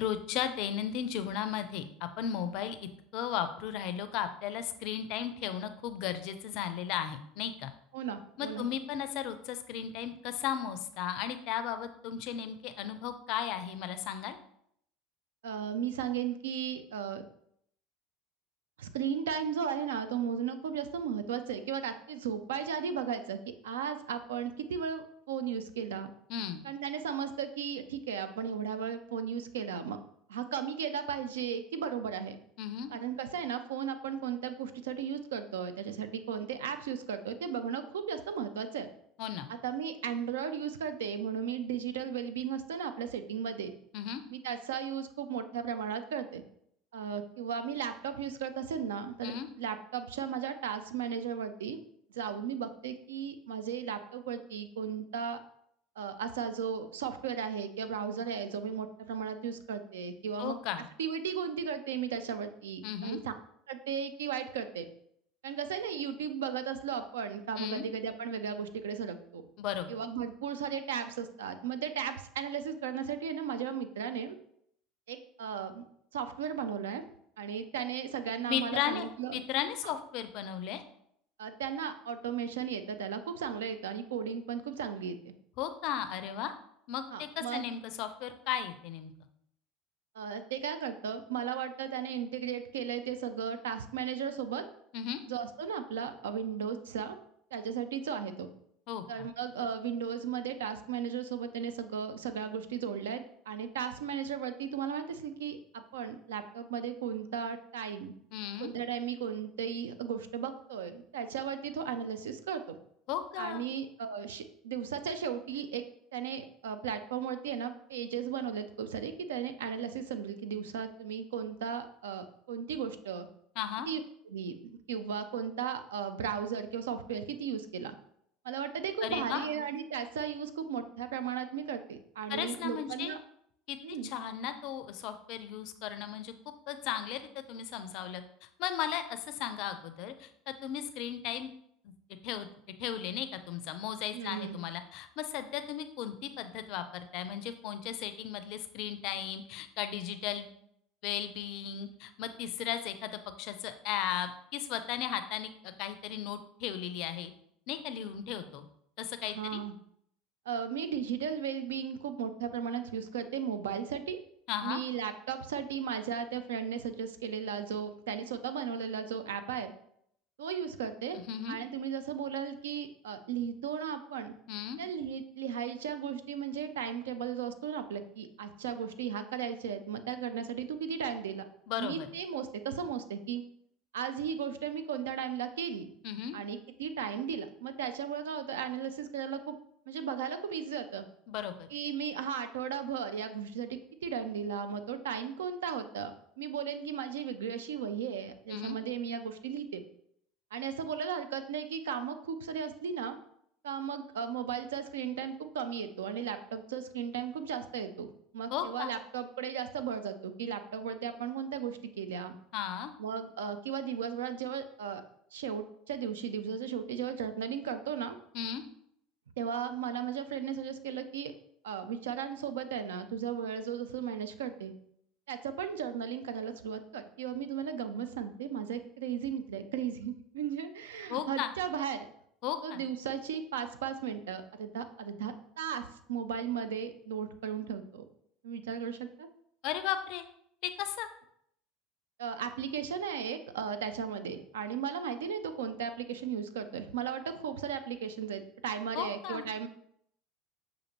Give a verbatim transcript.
रोजच्या दैनंदिन जीवनामध्ये आपण मोबाईल इतकं वापरू राहिलो का आपल्याला स्क्रीन टाईम ठेवणं खूप गरजेचं झालेलं आहे, नाही का? हो ना, हो मग ना. तुम्ही पण असा रोजचा स्क्रीन टाईम कसा मोजता आणि त्याबाबत तुमचे नेमके अनुभव काय आहे मला सांगाल? अ, मी सांगेन की अ, स्क्रीन टाईम जो आहे ना, तो मोजणं खूप जास्त महत्त्वाचं आहे किंवा रात्री झोपायच्या आधी बघायचं, की आज आपण किती वेळ फोन यूज केला. हं, कारण त्याने समजतं, की ठीक आहे आपण एवढा वेळ फोन यूज केला, मग हा कमी केला पाहिजे, की बरोबर आहे. हं, हं. कारण कसं आहे ना, फोन आपण कोणत्या गोष्टीसाठी यूज करतोय, त्याच्यासाठी कोणते ॲप्स यूज करतोय, ते बघणं खूप जास्त महत्त्वाचं आहे. हो ना. आता मी Android यूज करते, म्हणून मी डिजिटल वेलबिंग असतं ना आपल्या सेटिंगमध्ये, हं, हं. मी त्याचा यूज खूप मोठ्या प्रमाणात करते. अ, किंवा मी लॅपटॉप यूज करत असेल ना, तर लॅपटॉपच्या माझ्या टास्क मॅनेजरवरती जाऊन मी बघते, की माझे लॅपटॉपवरती कोणता अ, असा जो सॉफ्टवेअर आहे किंवा ब्राउझर आहे, जो मी मोठ्या प्रमाणात यूज करते किंवा हो मग का? ॲक्टिव्हिटी कोणती करते मी त्याच्यावरती. हं, काही हं. चांगलं करते की वाईट करते. कारण कसं आहे ना, YouTube बघत असलो आपण का मग हं. कधी-कधी आपण वेगळ्या गोष्टीकडे सरकतो बरोबर. किंवा भरपूर सारे टॅब्स असतात. मग ते टॅब्स एनालिसिस करण्यासाठी आहे ना, माझ्या मित्राने एक सॉफ्टवेअर बनवलं आणि त्याने सगळ्यांना आम्हाला मित्राने सांगितलं मित्राने सॉफ्टवेअर बनवलंय? अ, त्यांना ऑटोमेशन येतं त्याला खूप चांगलं येतं आणि कोडिंग पण खूप चांगली येते. हो का? अरे वाह! मग हां, ते कसं मग नेमकं सॉफ्टवेअर काय आहे नेमकं? अ, ते काय करतं, मला वाटतं त्याने इंटिग्रेट केलंय ते सगळं टास्क मॅनेजरसोबत, हं, जो असतो ना आपला अ, Windowsचा त्याच्यासाठीचा आहे तो. हो तर का? मग अ, Windowsमध्ये टास्क मॅनेजरसोबत त्याने सगळं सगळ्या गोष्टी जोडल्या आहेत आणि टास्क मॅनेजरवरती तुम्हाला माहीत असेल, की आपण लॅपटॉपमध्ये कोणता टाईम, हं. कोणत्या टाईमी मी कोणतीही गोष्ट बघतोय, त्याच्यावरती तो एनालिसिस करतो. हो का? आणि अ, शे दिवसाच्या शेवटी एक त्याने अ, प्लॅटफॉर्मवरती आहे ना, पेजेस बनवलेत खूप सारे, की त्याने एनालिसिस समजेल, की दिवसात तुम्ही कोणता अ, कोणती गोष्ट हां, हां. किती यूज केली किंवा कोणता अ, ब्राउझर किंवा सॉफ्टवेअर किती यूज केला. मला वाटतं ते खूप अरे भारी वाह! आहे आणि त्याचा यूज खूप मोठ्या प्रमाणात मी करते आणि खरंच ना, म्हणजे लोकांना किती हं. छान ना तो सॉफ्टवेअर यूज करणं, म्हणजे खूप चांगल्यारीत्या तुम्ही समजावलं. मग मला असं सांगा अगोदर, का तुम्ही स्क्रीन टाईम ठेव ठेवले नाही का तुमचा, मोजायचा हं, आहे हं. तुम्हाला. मग सध्या तुम्ही कोणती पद्धत वापरताय? म्हणजे फोनच्या सेटिंगमधले स्क्रीन टाईम का डिजिटल वेल बीइंग, मग तिसऱ्याच एखादं पक्षाचं ॲप, की स्वतःने हाताने काहीतरी नोट ठेवलेली आहे, नाही का लिहून ठेवतो, तसं काहीतरी? हां. अ, मी डिजिटल वेलबिंग खूप मोठ्या प्रमाणात यूज करते मोबाईलसाठी. हां, मी हां. लॅपटॉपसाठी माझ्या त्या फ्रेंडने सजेस्ट केलेला जो त्याने स्वतः बनवलेला जो ॲप आहे, तो यूज करते. हं, हं. आणि तुम्ही जसं बोलाल, की अ, लिहितो ना आपण, हं. त्या लिहि लिहायच्या गोष्टी म्हणजे टाईम टेबल जो असतो ना आपला, की आजच्या गोष्टी ह्या करायच्या आहेत. मग त्या करण्यासाठी तू किती टाईम दिला? मी बरोबर. ते मोजते, तसं मोजते, की आज ही गोष्ट मी कोणत्या टाईमला केली हं, हं. आणि किती टाईम दिला. मग त्याच्यामुळे काय होतं एनालिसिस करायला खूप म्हणजे बघायला खूप ईझी जातं, बरोबर. की मी हा आठवडाभर या गोष्टीसाठी किती टाईम दिला, मग तो टाईम कोणता होता. मी बोलेन, की माझी वेगळी अशी वही आहे, हं. ज्याच्यामध्ये मी या गोष्टी लिहिते. आणि असं बोलायला हरकत नाही, की कामं खूप सारी असली ना, का मग अ, मोबाईलचा स्क्रीन टाईम खूप कमी येतो आणि लॅपटॉपचा स्क्रीन टाईम खूप जास्त येतो. मग हो तेव्हा का? लॅपटॉपकडे जास्त भर जातो, की लॅपटॉपवरती आपण कोणत्या गोष्टी केल्या. हां. मग अ, किंवा दिवसभरात जेव्हा अ, शेवटच्या दिवशी, दिवसाच्या शेवटी जेव्हा जर्नलिंग करतो ना, हं. तेव्हा मला माझ्या फ्रेंडने सजेस्ट केलं, की अ, विचारांसोबत आहे ना, तुझा वेळ जो जसं मॅनेज करते, त्याचं पण जर्नलिंग करायला सुरुवात कर. किंवा मी तुम्हाला गंमत सांगते, माझा एक क्रेझी मित्र आहे. क्रेझी म्हणजे हो का? हदच्या बाहेर. हो तो का? दिवसाची पाच पाच मिनिटं, अर्धा-अर्धा तास मोबाईलमध्ये नोट करून ठेवतो. तुम्ही विचार करू शकता? अरे बापरे! ते कसं? अ, ॲप्लिकेशन आहे एक अ, त्याच्यामध्ये आणि मला माहिती नाही तो कोणतं ॲप्लिकेशन यूज करतोय. मला वाटतं खूप सारे ॲप्लिकेशन्स आहेत. टायमर हो आहे का? किंवा टाईम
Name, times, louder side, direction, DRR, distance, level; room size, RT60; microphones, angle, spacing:
voice 1, 0.0-7.7 8.4-14.4 26.3-26.6 32.6-32.9 39.2-39.5 43.9-44.2 49.2-49.5 60.4-60.9 62.8-63.2 67.6-67.8 69.6-69.9 78.5-80.8 85.6-86.5 86.9-89.1 94.9-95.2 98.9-99.3 108.3-108.7 113.1-113.6 123.6-123.9 129.0-129.5 132.3-133.1 133.7-136.3 136.7-137.2 137.5-141.5 141.8-141.9 142.2-142.5 142.8-150.5 151.0-157.3 157.7-158.7 159.0-159.6 164.5-164.8 171.1-171.6 174.5-174.8 181.7-182.1 186.0-186.4 191.3-191.7 198.5-198.8 208.5-208.9 212.5-212.9 218.3-218.6 231.1-231.5 232.4-232.8 239.6-240.2 240.6-241.1 248.9-249.5, left 10 dB, 60° left, 10 dB, 0.4 m, -36 dB
voice 2, 7.9-8.7 15.4-17.3 18.8-26.1 26.6-30.0 30.3-32.4 32.9-38.9 39.5-43.7 44.3-46.4 46.9-51.8 52.1-55.4 56.0-60.6 61.0-63.3 63.7-64.9 65.4-69.4 69.9-74.4 75.1-75.8 76.1-77.0 77.4-79.4 79.8-79.9 81.4-85.3 87.1-87.7 90.2-94.7 95.3-97.2 97.5-98.5 99.1-108.1 108.6-112.8 113.4-115.8 116.1-123.3 123.9-124.0 124.3-128.0 128.4-133.2 133.8-134.1 144.1-144.6 159.2-159.7 160.5-164.2 164.6-169.7 170.4-171.2 171.5-174.3 174.8-181.5 181.8-183.4 183.9-185.9 186.3-189.6 189.9-191.1 191.7-196.1 196.4-199.8 200.5-203.2 203.6-212.3 213.0-215.0 215.3-218.2 219.4-221.3 221.6-224.7 225.3-232.1 232.6-238.0 238.4-239.3 242.2-249.7, right 8 dB, 75° right, 10 dB, 0.3 m, -36 dB
6.2 x 2.5 x 2.9 m, 0.70 s
figure-of-eight pair, 70°, 0 cm